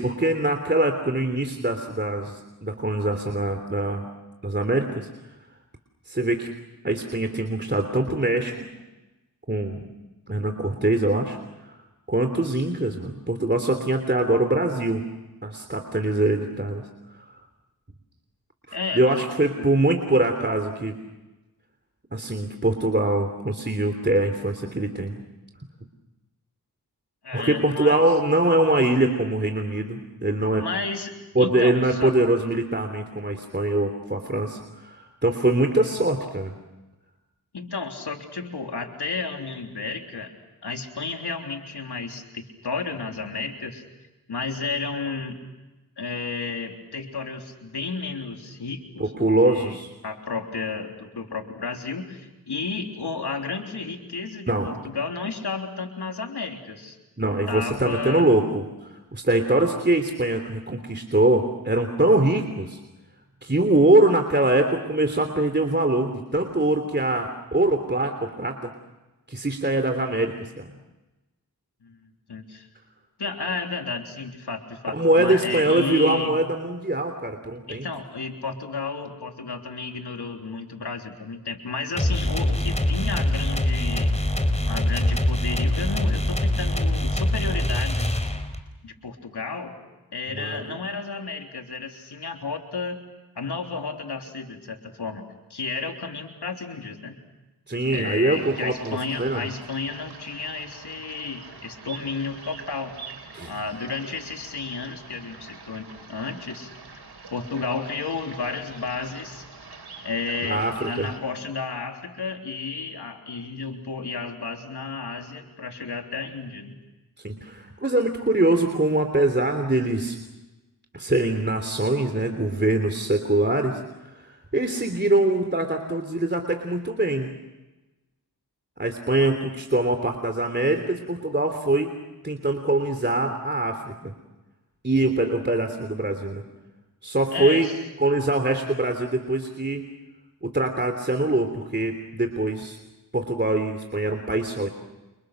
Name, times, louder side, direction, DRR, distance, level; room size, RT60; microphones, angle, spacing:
voice 1, 0.0-4.0 4.4-5.1 6.1-6.5 6.8-8.7 9.5-9.8 10.3-11.4 11.6-11.8 12.1-15.0 15.4-16.8 18.7-20.9 22.1-25.2 27.3-30.7 31.3-36.5 49.0-49.9 54.5-54.7 57.2-58.6 58.9-62.8 63.4-68.7 69.3-70.7 74.9-77.9 90.3-90.7 97.7-99.5 103.3-103.5 110.4-111.1 117.2-120.2 120.9-123.8 124.1-127.3 128.8-131.9 132.2-134.1 134.8-136.4 137.0-137.7 138.0-139.9 140.4-142.8 143.1-144.7, right 1 dB, 25° right, 6 dB, 3.3 m, -23 dB
voice 2, 18.7-19.7 27.2-28.0 30.6-31.1 31.4-32.1 37.5-40.3 40.6-43.8 44.3-45.4 46.0-49.8 50.0-57.0 57.5-58.3 71.8-72.7 73.2-76.3 77.7-84.1 84.7-88.1 88.8-89.8 90.1-93.1 93.4-95.2 95.5-97.2 97.9-102.9 103.4-106.7 107.3-109.4 110.0-116.8 137.3-137.8, left 4 dB, 85° left, 3 dB, 3.5 m, -32 dB
sound 1, 82.0-88.7, left 1 dB, 15° left, 4.6 m, -24 dB
sound 2, 98.3-111.2, right 4 dB, 85° right, 5.4 m, -44 dB
29.5 x 29.5 x 6.6 m, 1.1 s
cardioid pair, 45°, 39 cm